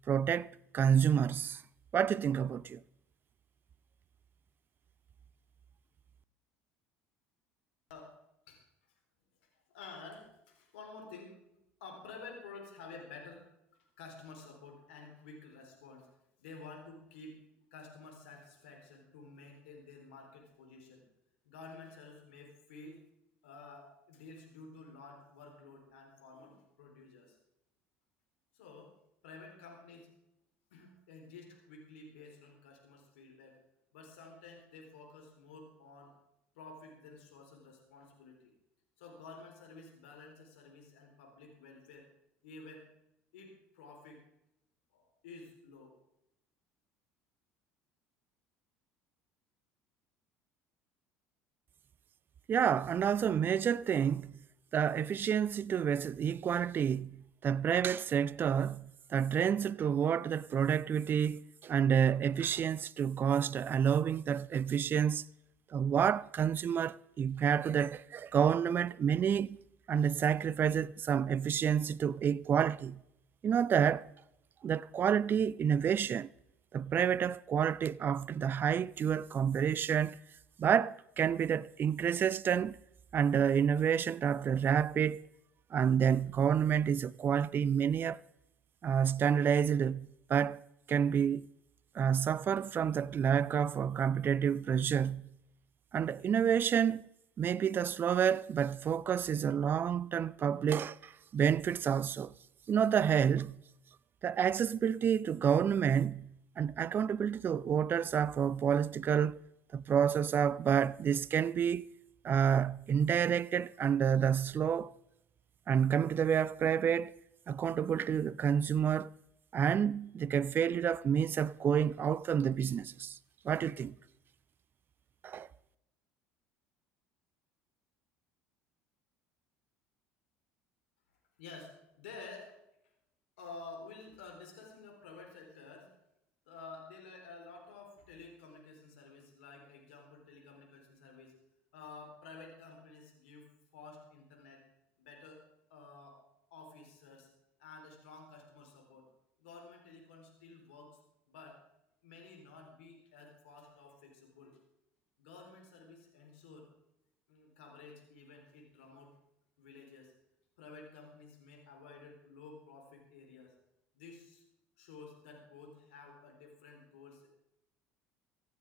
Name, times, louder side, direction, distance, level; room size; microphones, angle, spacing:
voice 1, 0.1-0.5 0.7-1.6 1.9-2.8 52.5-54.4 54.7-65.3 65.7-69.6 69.9-73.0 73.4-74.1 74.6-76.3 76.7-80.2 80.6-82.8 83.1-85.3 85.7-88.2 88.8-90.6 90.9-91.5 91.9-95.3 95.9-97.1 97.4-102.3 102.7-103.6 104.2-109.4 109.7-111.9 112.2-114.9 115.7-117.1 117.5-119.1 119.5-123.2 123.4-124.0 125.2-125.5, right 8 dB, 30° right, 0.4 m, -29 dB
voice 2, 7.9-8.2 8.5-8.6 9.4-9.5 9.7-11.4 11.8-13.4 14.0-16.1 16.4-21.0 21.4-23.0 23.4-27.4 28.5-28.9 29.2-30.1 30.7-33.6 33.9-36.1 36.5-38.5 39.0-42.0 42.4-42.9 43.3-44.2 44.9-45.9 131.4-132.6 133.4-135.9 136.5-141.3 141.7-143.4 143.7-144.6 145.0-145.4 145.7-146.2 146.5-147.3 147.6-149.1 149.4-151.0 151.3-151.6 152.0-154.6 155.2-156.7 157.3-159.1 159.6-160.1 160.6-163.5 163.9-164.4 164.8-167.3, left 4 dB, 65° left, 4.0 m, -52 dB
25.0 x 9.4 x 3.7 m
figure-of-eight pair, 65°, 7 cm